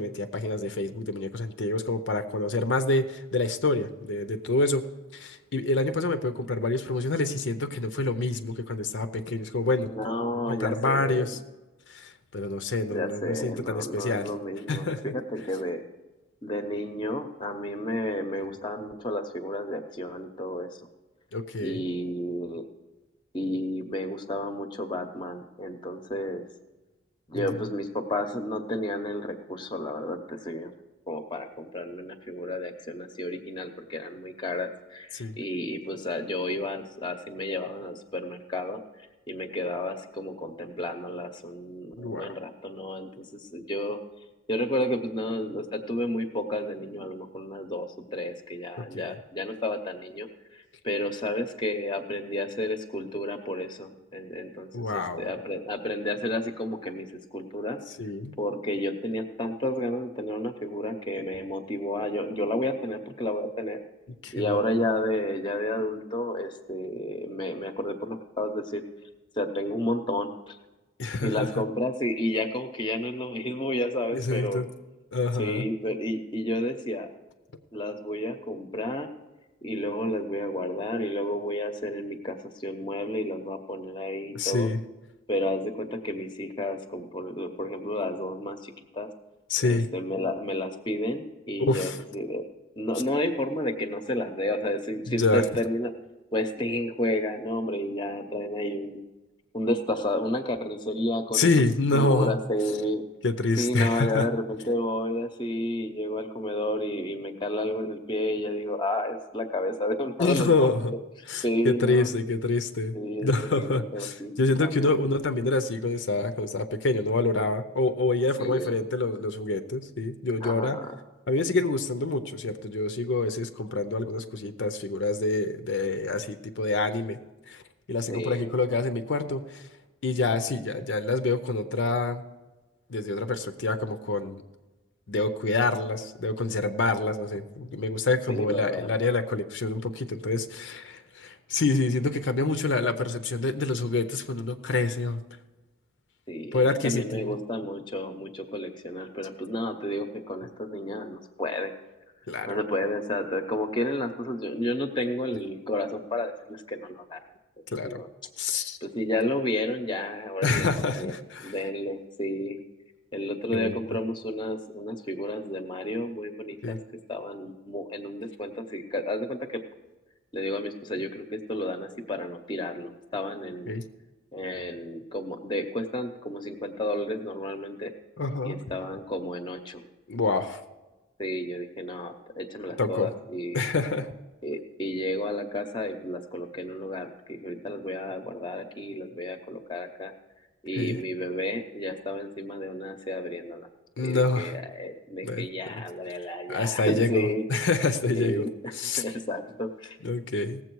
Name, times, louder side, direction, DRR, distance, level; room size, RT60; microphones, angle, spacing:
voice 1, 0.0-4.8 5.1-9.9 10.5-11.4 11.9-14.3 14.7-15.1 18.4-18.5 21.3-21.9 27.3-27.6 35.1-35.3 42.0-42.3 48.8-49.2 54.7-55.3 57.9-58.4 64.2-64.6 71.0-71.5 74.1-74.7 75.1-75.7 84.3-84.8 89.5-89.9 91.6-92.0 95.1-95.4 101.3-102.4 103.2-104.3 110.2-110.9 111.3-112.9 113.2-120.8 121.3-127.2 127.5-127.6 127.9-129.7 130.0-132.2 132.9-134.4 135.1-145.2 146.5-147.4 152.3-152.6 157.7-158.0 158.4-158.8 160.4-161.5 163.5-163.8 166.6-166.8 173.7-173.8 178.2-178.6 180.1-180.6 182.8-183.1 183.5-184.1 190.7-191.0 194.0-194.5 195.2-195.8 196.5-198.4 198.7-199.0 200.0-200.6, left 3 dB, 80° left, 9 dB, 0.7 m, -27 dB
voice 2, 9.9-11.3 12.9-15.8 16.4-20.7 21.6-22.6 23.3-26.4 27.3-30.7 31.1-38.8 39.3-44.0 44.5-50.3 50.8-57.1 57.3-57.8 58.4-63.8 64.3-68.8 69.4-70.6 71.2-74.6 75.4-77.1 77.7-79.1 79.6-82.4 82.6-84.7 85.3-89.1 89.6-92.5 92.8-95.9 96.3-99.0 99.5-101.5 101.9-103.1 103.6-110.7 111.4-112.1 112.9-114.3 114.6-115.0 118.4-118.8 120.4-120.9 128.1-128.5 138.3-138.9 146.3-151.7 152.5-157.2 157.8-158.1 158.5-160.7 161.0-161.1 161.4-162.6 163.1-166.8 167.1-169.6 170.3-173.7 174.3-177.9 178.4-179.8 181.2-183.6 184.4-190.1 190.6-193.7 194.0-197.4 198.2-198.7 199.0-200.0, left 1 dB, 25° left, 8 dB, 0.8 m, -31 dB
18.0 x 7.5 x 4.6 m, 1.1 s
head